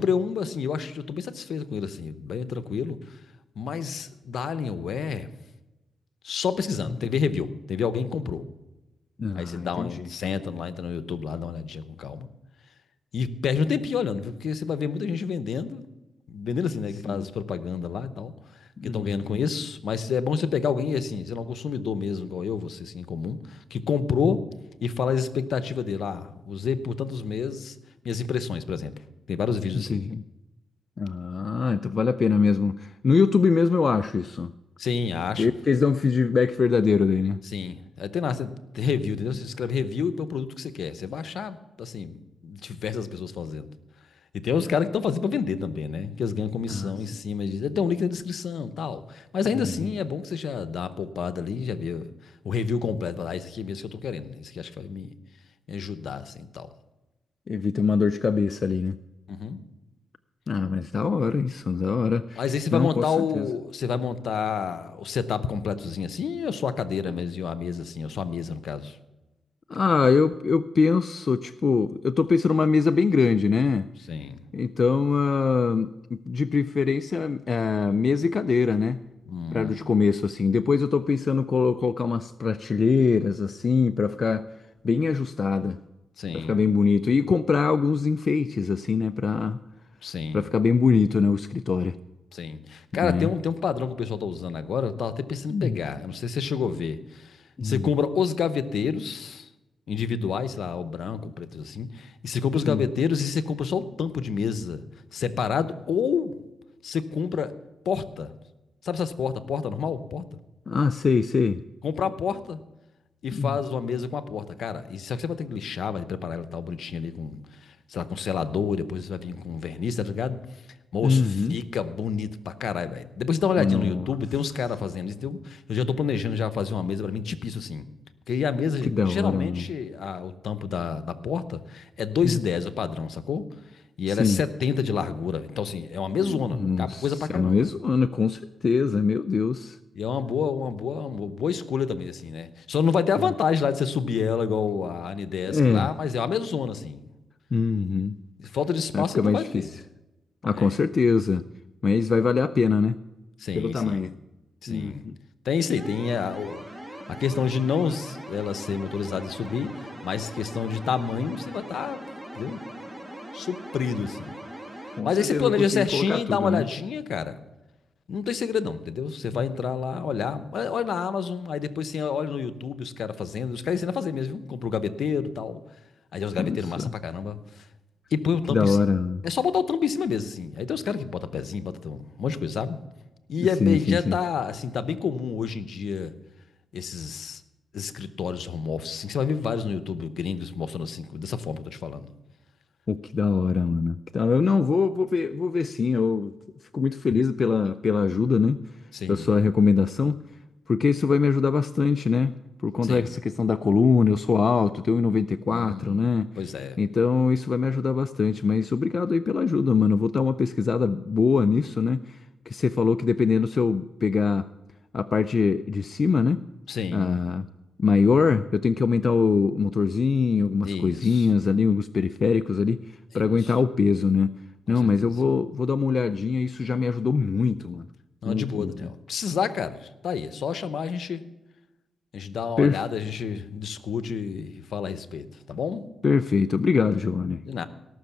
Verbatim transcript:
um, assim, eu acho que eu estou bem satisfeito com ele, assim, bem tranquilo, mas da Alienware, só pesquisando, tem que ver review, tem que ver alguém que comprou. Ah, aí você dá uma, senta lá, entra no YouTube lá, dá uma olhadinha com calma. E perde um tempinho olhando, porque você vai ver muita gente vendendo, vendendo assim, né, que faz propaganda lá e tal, que estão ganhando com isso, mas é bom você pegar alguém, assim, sei lá, um consumidor mesmo, igual eu, você, assim, em comum, que comprou e fala as expectativas dele. Ah, usei por tantos meses minhas impressões, por exemplo. Tem vários vídeos assim. Ah, então vale a pena mesmo. No YouTube mesmo eu acho isso. Sim, acho. Eles dão um feedback verdadeiro dele, né? Sim. Tem lá, você tem review, entendeu? Você escreve review e põe o produto que você quer. Você vai achar, assim, diversas pessoas fazendo. E tem os caras que estão fazendo para vender também, né? Que eles ganham comissão ah, em cima de... Tem um link na descrição e tal. Mas ainda assim, é bom que você já dá uma poupada ali, já vê o review completo. Fala, ah, esse aqui é mesmo que eu estou querendo. Esse aqui acho que vai me, me ajudar, assim, e tal. Evita uma dor de cabeça ali, né? Uhum. Ah, mas da hora isso, da hora. Mas aí você vai Não, montar o... Você vai montar o setup completozinho assim, ou só a cadeira mesmo, ou a mesa assim, ou só a mesa, no caso? Ah, eu, eu penso, tipo, eu tô pensando numa mesa bem grande, né? Sim. Então, uh, de preferência, uh, mesa e cadeira, né? Hum. Pra de começo, assim. Depois eu tô pensando em colo- colocar umas prateleiras, assim, pra ficar bem ajustada. Sim. Pra ficar bem bonito. E comprar alguns enfeites, assim, né? Pra, Sim. pra ficar bem bonito, né? O escritório. Sim. Cara, é. tem, um, tem um padrão que o pessoal tá usando agora, eu tava até pensando em pegar. Eu não sei se você chegou a ver. Você hum. compra os gaveteiros individuais, sei lá, o branco, o preto, assim, e você compra os gaveteiros e você compra só o tampo de mesa separado, ou você compra porta, sabe essas portas, porta normal? Porta? Ah, sei, sei. Comprar a porta e faz uma mesa com a porta, cara, e só que você vai ter que lixar, vai preparar ela tal, bonitinha ali com, sei lá, com selador, depois você vai vir com verniz, tá ligado? Moço, uhum. fica bonito pra caralho, velho. Depois você dá uma olhadinha Nossa. no YouTube, tem uns caras fazendo isso. Eu, eu já tô planejando já fazer uma mesa pra mim, tipo isso assim. Porque aí a mesa, que geralmente, a, o tampo da, da porta é dois e dez, é o padrão, sacou? E ela Sim. é setenta de largura. Então, assim, é uma mesona, Nossa, coisa pra caramba. É uma mesona, com certeza, meu Deus. E é uma boa, uma boa, uma boa escolha também, assim, né? Só não vai ter a vantagem lá de você subir ela igual a Anidesk é. lá, mas é uma mesona, assim. Uhum. Falta de espaço é mais vai difícil. Ter. Ah, com é. certeza. Mas vai valer a pena, né? Sim, Pelo sim. tamanho. Sim. Uhum. Tem isso aí, tem a, a questão de não ela ser motorizada e subir, mas questão de tamanho, você vai estar viu, suprido, assim. Com mas aí você planeja certinho e dá uma olhadinha, né? cara. Não tem segredão, entendeu? Você vai entrar lá, olhar, olha na Amazon, aí depois você olha no YouTube os caras fazendo, os caras ensinam a fazer mesmo, viu? Compra o gaveteiro e tal. Aí tem uns gaveteiros massa pra caramba. E põe o tampo em cima. É só botar o tampo em cima mesmo, assim. Aí tem os caras que botam pezinho, botam um monte de coisa, sabe? E é sim, bem, sim, já sim. tá, assim, tá bem comum hoje em dia esses escritórios home office, assim, que você vai ver vários no YouTube gringos mostrando assim, dessa forma que eu tô te falando. Oh, que da hora, mano. Que da hora. Eu não, vou, vou ver, vou ver sim. Eu fico muito feliz pela, pela ajuda, né? Sim. Da sua recomendação, porque isso vai me ajudar bastante, né? Por conta Sim. dessa questão da coluna, eu sou alto, tenho um e noventa e quatro, né? Pois é. Então, isso vai me ajudar bastante. Mas obrigado aí pela ajuda, mano. Eu vou dar uma pesquisada boa nisso, né? Que você falou que dependendo se eu pegar a parte de cima, né? Sim. A maior, eu tenho que aumentar o motorzinho, algumas isso. coisinhas ali, alguns periféricos ali, para aguentar o peso, né? Não, mas eu vou, vou dar uma olhadinha, isso já me ajudou muito, mano. Não, de boa, Daniel. Precisar, cara, tá aí. É só chamar, a gente, a gente dá uma Perfe... olhada, a gente discute e fala a respeito, tá bom? Perfeito. Obrigado, Giovanni. De nada.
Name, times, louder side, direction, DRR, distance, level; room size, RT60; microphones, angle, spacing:
voice 1, 0.0-3.0 3.6-5.3 6.2-8.4 9.3-12.3 13.1-15.8 16.3-18.3 18.8-24.4 24.8-27.7 28.0-28.9 29.3-30.0 34.8-35.5 37.5-43.7 44.3-52.1 52.4-55.1 55.7-56.7 59.3-59.6 62.4-69.0 74.1-74.4 79.3-79.8 86.2-86.6 90.0-90.5 92.3-97.4 97.6-99.5 99.9-104.8 105.1-106.3 106.8-107.5 107.9-108.3 108.8-110.2 111.8-112.6 113.2-120.4 120.9-127.9 128.3-133.4 134.0-137.7 140.0-147.1 148.4-149.7 150.5-150.7 153.4-154.1 154.6-155.0 155.4-156.6 157.2-162.0 162.3-162.6 163.3-164.3 165.0-167.4 168.1-175.6 176.1-177.6 178.1-178.8 179.2-182.8 183.3-186.1 186.7-187.4 187.7-192.1 198.9-199.3 202.8-203.1 205.5-206.1 206.4-206.8 216.7-217.3 220.6-221.3 223.1-223.4 224.7-225.1 228.2-231.2 232.1-235.9 237.4-237.7, left 6 dB, 80° left, 13 dB, 0.8 m, -29 dB
voice 2, 9.2-10.1 17.1-17.3 18.8-19.4 24.2-24.3 29.7-30.2 31.0-34.5 35.4-37.4 46.7-46.9 57.5-59.0 60.5-62.4 62.7-63.5 69.7-73.9 74.5-79.0 79.5-84.5 84.8-85.8 86.3-89.6 90.3-92.0 92.9-93.3 95.5-95.8 97.6-97.9 102.7-102.8 110.7-111.6 113.3-113.6 121.0-121.6 123.6-124.1 128.8-129.7 132.2-132.4 134.1-134.4 136.3-139.8 145.5-145.9 147.5-148.2 148.9-149.6 150.4-151.5 151.8-153.0 153.5-154.1 154.7-155.2 165.0-166.7 169.3-169.5 176.4-176.9 178.5-179.2 183.4-184.1 192.9-196.3 196.7-198.6 199.1-200.2 200.7-206.3 206.8-212.2 212.5-214.5 214.9-216.4 216.9-217.5 217.8-222.8 223.1-224.4 224.7-227.9 228.3-228.9 232.6-232.8 236.0-237.4, left 5 dB, 50° left, 9 dB, 0.4 m, -23 dB
sound 1, 155.8-165.0, right 1 dB, 15° right, 1.7 m, -41 dB
18.0 x 6.2 x 6.9 m, 1.0 s
cardioid pair, 80°, 0 cm